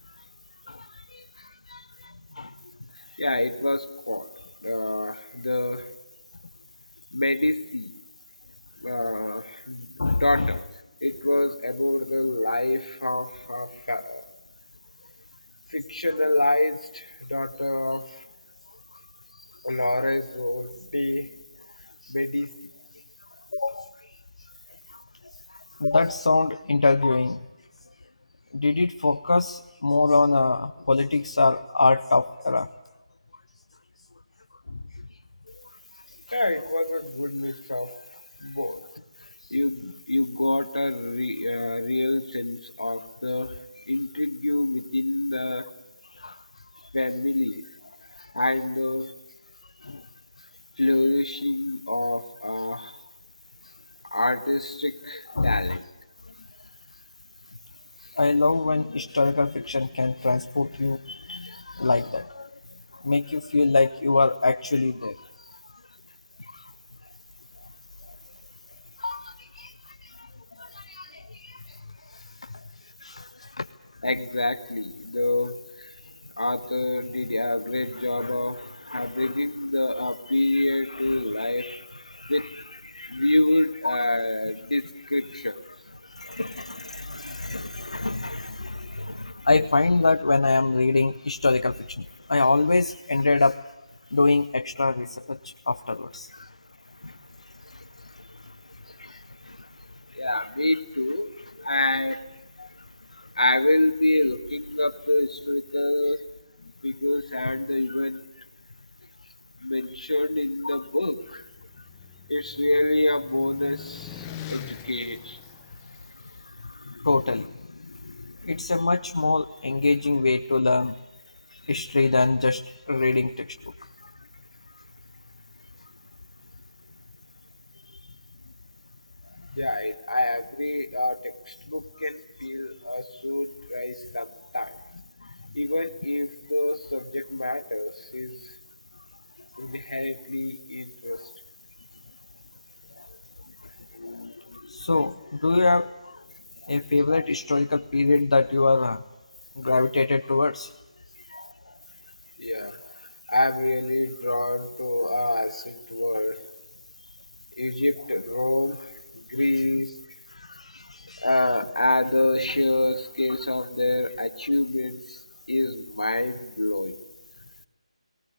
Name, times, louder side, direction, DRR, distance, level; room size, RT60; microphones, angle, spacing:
voice 1, 0.7-2.5 10.0-10.5 22.0-22.1 23.5-23.9 24.9-25.0 25.5-27.4 28.5-32.7 34.7-34.8 46.1-46.4 48.2-48.3 49.8-50.0 55.4-55.8 58.2-62.5 62.9-65.6 66.5-66.7 69.0-70.3 70.6-71.8 72.1-72.6 73.0-73.7 83.0-83.1 83.8-84.0 86.1-86.3 89.4-93.7 94.1-95.4 95.7-96.5 99.1-99.2 102.6-102.7 110.6-110.8 116.8-121.0 121.5-123.6 129.5-129.7 135.2-135.3 143.9-146.2 146.7-149.0 149.6-150.7 151.3-151.5 160.3-161.3, left 3 dB, 65° left, 10 dB, 0.7 m, -24 dB
voice 2, 3.2-4.3 4.6-5.9 7.1-7.9 8.8-10.6 11.0-14.2 15.7-18.2 19.6-21.3 22.1-22.5 36.3-39.0 39.5-45.7 46.9-47.6 48.1-49.1 50.8-53.0 54.1-55.8 68.0-68.2 71.1-71.3 74.0-75.9 76.2-89.5 97.0-102.4 102.8-102.9 103.3-106.2 106.8-108.2 109.6-111.5 112.3-115.4 116.2-116.4 116.7-116.8 129.6-134.8 135.5-138.5 139.6-141.3 143.0-143.1 146.6-146.8 151.3-151.7 152.4-156.4 157.6-159.9 161.2-165.2 165.5-167.0, left 2 dB, 85° left, 10 dB, 1.7 m, -27 dB
sound 1, 111.3-116.4, left 10 dB, 15° left, 0.8 m, -43 dB
19.0 x 18.5 x 9.7 m, 1.1 s
figure-of-eight pair, 155°, 4 cm